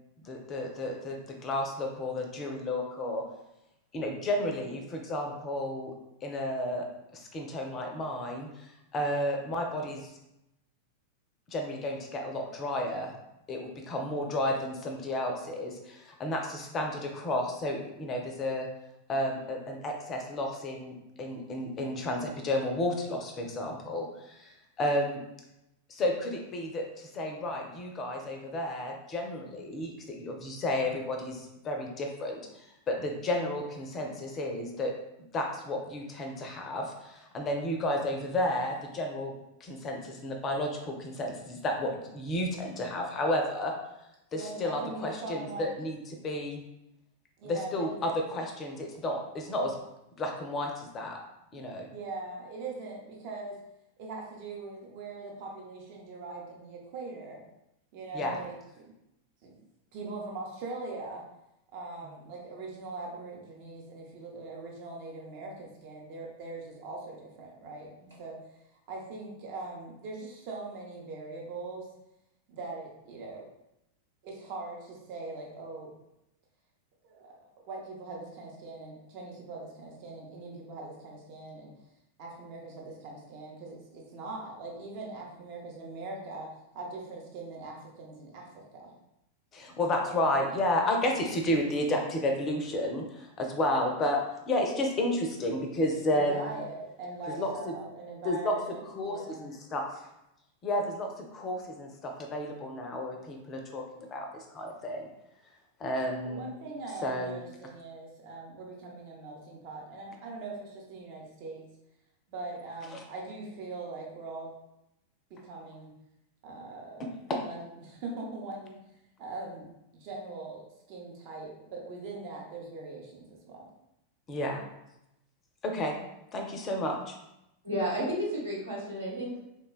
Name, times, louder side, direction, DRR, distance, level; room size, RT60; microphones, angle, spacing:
voice 1, 0.2-3.2 3.9-5.9 6.2-6.9 7.1-10.1 11.5-13.1 13.5-18.7 19.1-24.5 24.8-25.2 25.9-34.9 35.3-39.3 39.6-43.7 44.3-46.0 46.2-46.6 47.4-48.1 48.3-49.7 50.2-51.2 51.5-51.9 58.1-58.4 89.5-94.2 94.5-96.5 97.4-97.5 98.2-98.6 98.9-99.9 100.6-105.1 105.8-106.5 107.0-107.4 112.9-113.0 117.0-117.4 124.3-124.6 125.6-126.0 126.3-127.2, left 1 dB, 25° left, 2 dB, 0.4 m, -32 dB
voice 2, 44.3-45.7 47.4-48.2 51.9-53.6 54.0-57.4 57.9-58.9 59.4-59.5 59.9-61.2 61.7-71.9 72.5-73.4 74.2-75.9 77.0-77.3 77.7-81.7 82.2-89.0 90.0-90.3 96.1-99.5 106.2-111.7 112.3-114.5 115.3-115.9 116.4-117.1 117.4-118.8 119.2-123.7, right 3 dB, 45° right, -1 dB, 0.6 m, -41 dB
voice 3, 127.6-129.4, equal, 80° right, -5 dB, 1.1 m, -32 dB
3.2 x 2.2 x 2.3 m, 0.86 s
figure-of-eight pair, 90°, 0 cm